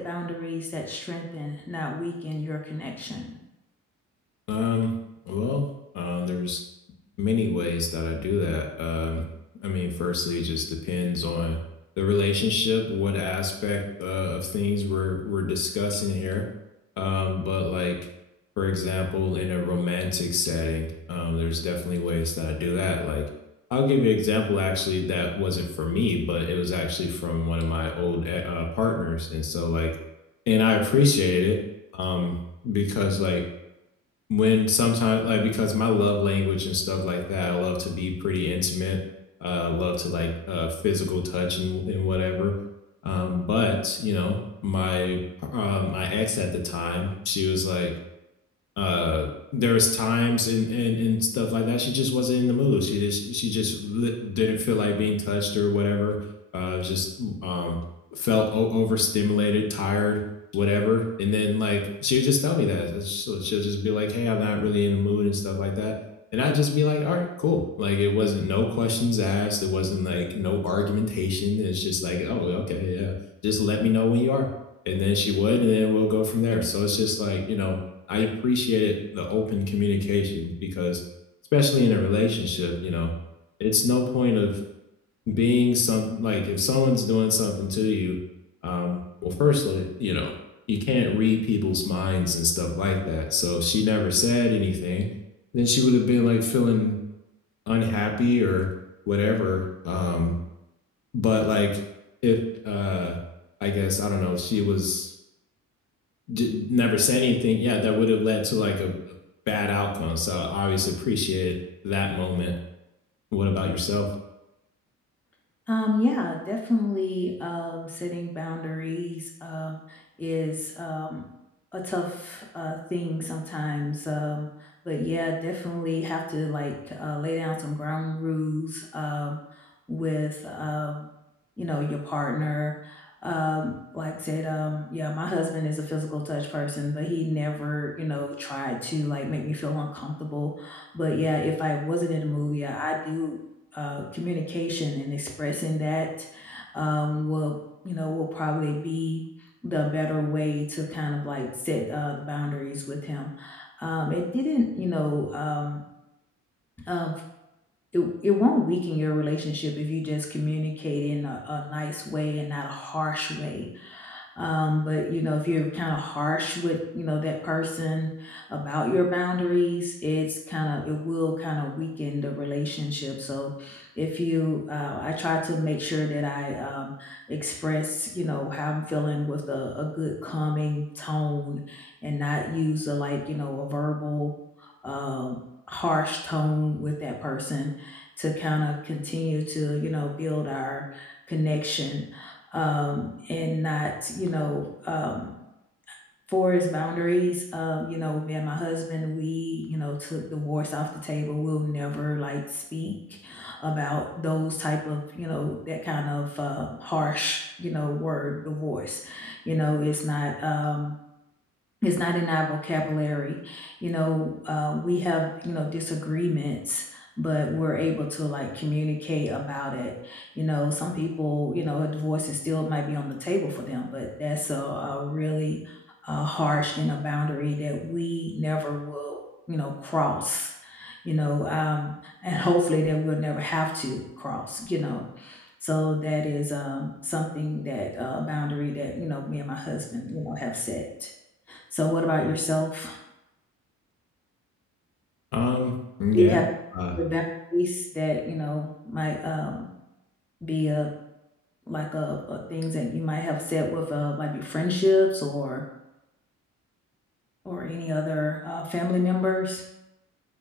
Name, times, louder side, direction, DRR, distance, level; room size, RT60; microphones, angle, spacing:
voice 1, 0.0-3.3 115.7-121.3 121.7-131.1 131.6-143.4 143.7-147.6 147.8-149.2 149.6-155.8 156.9-157.1 157.9-184.3 184.6-185.4 185.7-195.3 195.9-196.0 196.3-203.0 203.2-211.0 211.8-229.2 229.5-241.1 241.5-243.0 246.1-246.4 246.9-247.2 247.5-249.7 250.4-250.9 251.7-255.6 257.4-259.6, left 2 dB, 5° left, 0 dB, 0.4 m, -28 dB
voice 2, 4.5-4.9 5.3-5.7 5.9-6.6 7.2-9.2 9.6-11.6 12.0-16.4 17.0-18.0 18.6-23.2 23.7-29.9 30.5-31.6 31.9-32.4 32.6-33.4 34.3-39.0 39.4-42.5 43.0-45.2 45.5-47.9 48.8-56.2 56.5-57.8 58.1-60.2 60.5-65.9 66.3-73.1 73.4-74.5 74.9-77.8 78.1-81.0 81.5-83.1 83.6-84.6 85.3-88.2 88.6-90.3 90.7-95.1 95.5-97.0 97.7-98.7 99.1-100.3 101.1-101.8 102.2-103.2 103.6-105.1 106.3-109.1 109.5-111.5 111.8-112.5 113.3-114.1 245.3-245.7 246.0-246.4 246.8-247.0, left 5 dB, 75° left, 3 dB, 0.5 m, -24 dB
3.4 x 2.2 x 2.2 m, 0.89 s
cardioid pair, 90°, 30 cm